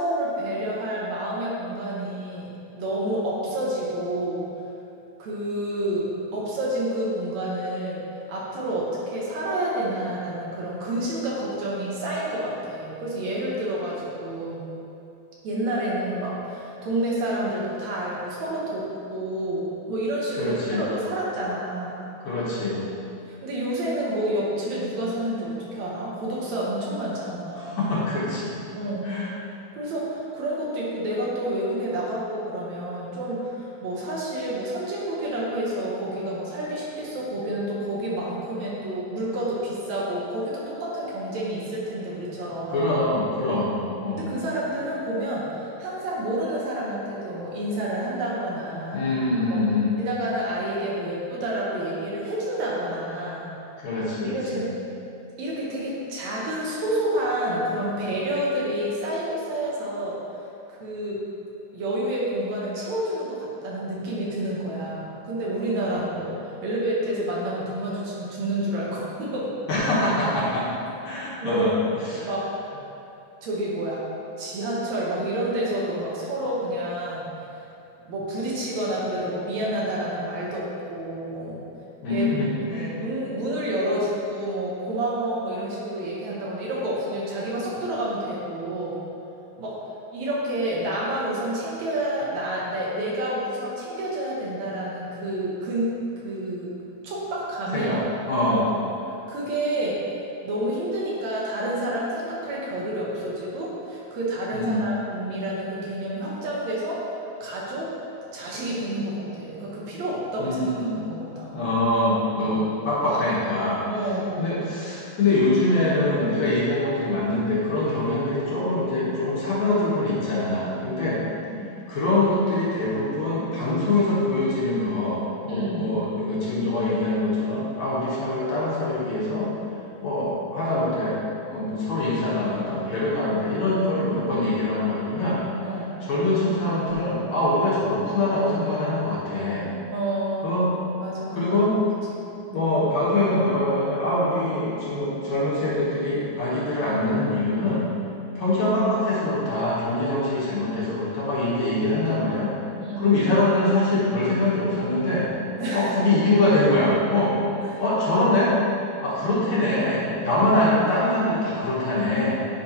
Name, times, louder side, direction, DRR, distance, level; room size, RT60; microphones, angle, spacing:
voice 1, 0.0-4.5 5.2-14.7 15.4-22.0 23.3-27.7 28.8-29.2 29.7-42.9 43.4-43.6 44.1-49.0 49.5-49.7 50.0-53.5 54.2-54.7 55.4-60.2 60.7-61.2 61.7-69.5 71.4-71.7 72.2-72.5 73.4-74.1 74.4-77.3 78.1-81.7 82.1-82.3 82.7-89.0 89.6-89.8 90.1-95.9 96.2-96.8 97.0-97.9 98.4-98.7 99.3-100.0 100.4-107.0 107.4-107.9 108.3-110.6 111.0-111.6 112.4-112.5 113.9-114.6 121.5-121.7 125.5-125.9 133.3-133.4 135.6-135.9 139.9-140.6 141.0-141.4 142.1-142.2 142.5-142.6 152.8-153.2 155.6-155.9 157.7-157.8 159.3-159.4, right 1 dB, 75° right, -5 dB, 2.3 m, -29 dB
voice 2, 20.4-20.8 22.2-22.8 27.6-28.5 29.0-29.3 42.7-44.3 48.9-50.0 53.8-54.7 65.8-66.0 69.7-70.7 71.0-71.7 72.1-72.3 82.0-82.9 97.7-98.7 104.5-104.8 110.4-110.9 111.5-113.8 114.4-121.2 121.9-129.5 130.0-131.2 131.5-135.4 136.0-139.7 140.4-140.7 141.3-141.7 142.5-147.9 148.4-152.5 153.0-155.3 155.7-157.4 157.8-158.6 159.0-162.4, left 2 dB, 70° left, -8 dB, 2.4 m, -24 dB
9.0 x 5.2 x 2.9 m, 2.7 s
omnidirectional pair, 3.3 m